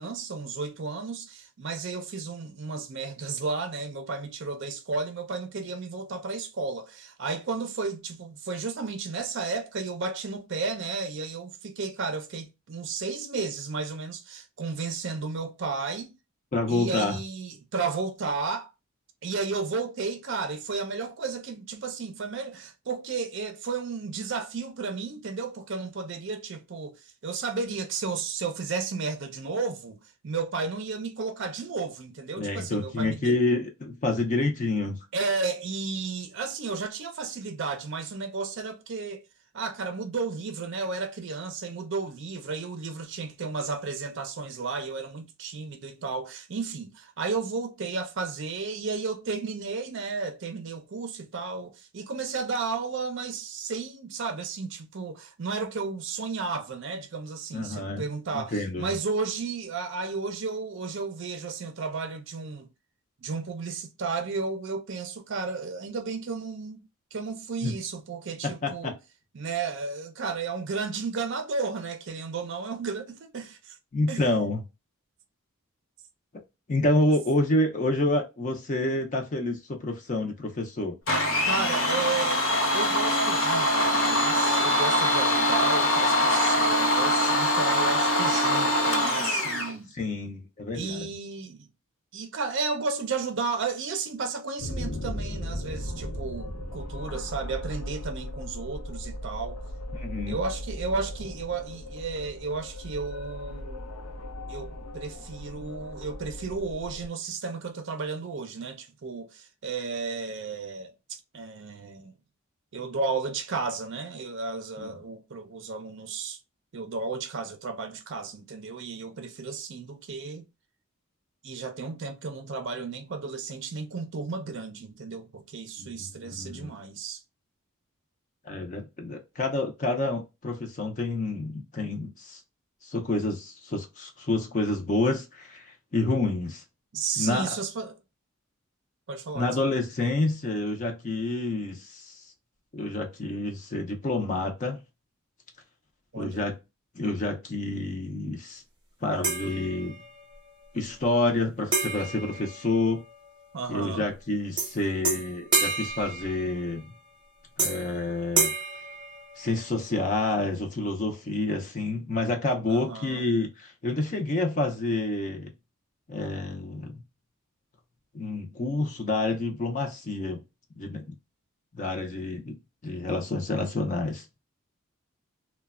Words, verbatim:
criança, uns oito anos, mas aí eu fiz um- umas merdas lá, né? Meu pai me tirou da escola e meu pai não queria me voltar para a escola. Aí quando foi, tipo, foi justamente nessa época e eu bati no pé, né? E aí eu fiquei, cara, eu fiquei uns seis meses mais ou menos convencendo o meu pai Pra e voltar. aí para voltar. E aí eu voltei, cara, e foi a melhor coisa que, tipo assim, foi melhor, porque eh, foi um desafio pra mim, entendeu? Porque eu não poderia, tipo, eu saberia que se eu, se eu fizesse merda de novo, meu pai não ia me colocar de novo, entendeu? É, Tipo assim, então meu pai tinha me deu. que fazer direitinho. É, e assim, eu já tinha facilidade, mas o negócio era porque, ah, cara, mudou o livro, né? Eu era criança e mudou o livro, aí o livro tinha que ter umas apresentações lá e eu era muito tímido e tal. Enfim, aí eu voltei a fazer e aí eu terminei, né? Terminei o curso e tal, e comecei a dar aula, mas sem, sabe, assim, tipo, não era o que eu sonhava, né? Digamos assim, se Aham, perguntar. entendo. Mas hoje, a- aí hoje eu, hoje eu vejo, assim, o trabalho de um de um publicitário, eu, eu penso, cara, ainda bem que eu não, que eu não fui isso, porque, tipo, né, cara, é um grande enganador, né? Querendo ou não, é um grande. Então, então hoje, hoje você está feliz com sua profissão de professor? Cara, é, eu gosto demais, eu gosto de ajudar outras pessoas, então eu acho que junto, né, assim. Sim, é verdade. E, e, cara, é, eu gosto de ajudar, e assim, passar conhecimento também, né? Às vezes, tipo, cultura, sabe? Aprender também com os outros e tal. Eu Uhum. acho que eu acho que eu, a- e, é, eu acho que eu eu prefiro eu prefiro hoje no sistema que eu tô trabalhando hoje, né? Tipo, é, é, eu dou aula de casa, né? Eu, as- a- o- pro- os alunos eu dou aula de casa, eu trabalho de casa, entendeu? E eu prefiro assim do que e já tem um tempo que eu não trabalho nem com adolescente nem com turma grande, entendeu? Porque isso estressa Uhum. demais. É, né, né, cada, cada profissão tem, tem suas coisas, suas, suas coisas boas e ruins. Sim, Na, suas... pa- pode falar, na desculpa. adolescência, eu já quis, eu já quis ser diplomata, eu Olha. já, eu já quis fazer história para ser, para ser professor, eu já Aham. quis ser, já quis fazer é, ciências sociais ou filosofia, assim, mas acabou Aham. que eu ainda cheguei a fazer é, um curso da área de diplomacia, de- da área de, de relações internacionais.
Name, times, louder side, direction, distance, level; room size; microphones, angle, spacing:
voice 1, 0.0-16.1 16.7-18.7 19.2-30.0 30.2-33.3 35.1-39.2 39.5-62.7 63.2-66.8 67.1-68.9 69.3-73.8 74.1-74.2 81.5-82.5 82.7-89.9 90.7-91.7 92.1-99.6 100.3-103.8 104.5-112.1 112.7-116.4 116.7-120.4 121.4-127.2 136.9-137.9 139.1-139.5 146.1-146.4 153.5-154.1 162.7-163.3, right 4 dB, 55° right, 0.5 m, -33 dB
voice 2, 16.5-17.2 32.4-35.0 57.5-58.0 58.3-58.9 67.6-67.7 68.6-68.9 73.9-74.6 76.7-81.0 89.9-91.1 99.9-100.4 114.8-114.9 125.8-126.7 128.4-132.4 132.8-136.6 137.2-137.5 139.3-142.3 142.7-144.8 146.1-146.6 147.0-148.6 149.0-150.0 150.7-153.0 153.7-156.9 157.6-158.5 159.4-165.5 166.1-166.9 168.1-170.4 170.8-171.0 171.7-172.5 172.8-174.2, left 2 dB, 35° left, 0.5 m, -28 dB
Domestic sounds home sounds, 81.1-89.7, left 1 dB, 60° left, 0.9 m, -23 dB
sound 1, 94.6-107.1, left 1 dB, 80° left, 0.5 m, -37 dB
sound 2, 149.2-150.2 151.7-153.3 154.6-154.7 155.0-156.9 157.6-158.0 158.4-159.8, right 3 dB, 20° right, 0.7 m, -29 dB
3.1 x 2.1 x 2.3 m
head